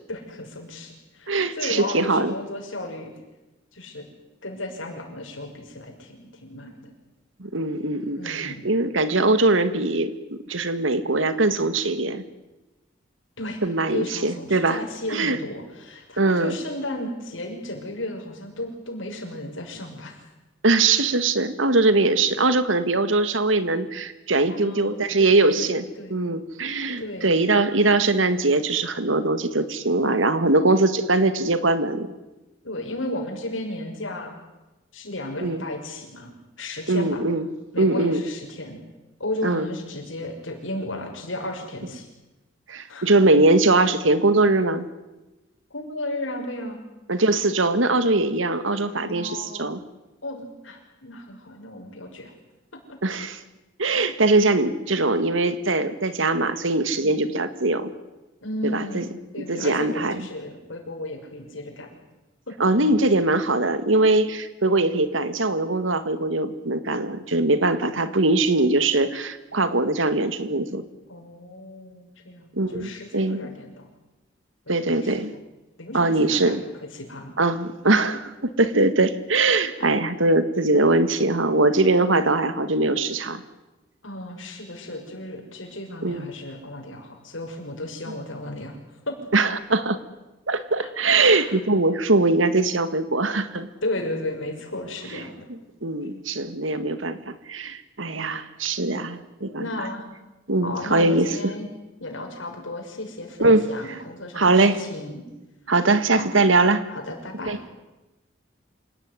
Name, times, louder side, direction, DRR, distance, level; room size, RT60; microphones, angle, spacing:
voice 1, 0.1-3.1 3.7-4.1 4.4-6.2 6.4-6.9 8.1-8.7 13.4-13.6 13.9-20.2 24.5-26.2 27.0-27.4 32.6-34.3 34.9-36.3 36.6-37.2 37.7-38.8 39.2-42.1 42.9-43.1 45.7-46.9 49.0-49.7 50.2-52.3 52.7-53.0 57.0-57.2 58.4-61.9 62.5-62.6 67.7-68.4 71.1-73.9 74.7-75.2 75.8-76.6 76.9-77.3 79.8-79.9 84.0-88.8 89.1-89.2 90.8-90.9 91.2-91.5 93.8-95.5 99.6-100.0 100.6-101.6 102.0-105.2 106.1-106.3 106.9-107.6, left 1 dB, 80° left, 3 dB, 6.1 m, -34 dB
voice 2, 1.3-2.3 7.4-12.2 13.6-14.8 15.1-15.4 16.2-16.6 20.6-25.9 26.1-32.1 35.4-35.6 36.9-37.5 37.8-38.2 39.4-39.7 42.7-44.9 47.1-49.8 53.0-53.4 53.8-57.9 58.6-59.1 59.4-60.3 62.6-70.8 72.6-73.4 74.7-75.3 75.9-76.6 77.4-78.3 78.6-83.4 86.0-86.3 88.1-88.2 89.3-90.0 90.5-93.7 95.1-95.2 95.5-99.6 100.5-101.3 103.4-103.6 104.4-104.8 105.7-106.8 107.5-107.6, right 2 dB, 85° right, 12 dB, 2.0 m, -21 dB
27.5 x 17.5 x 9.8 m, 1.1 s
head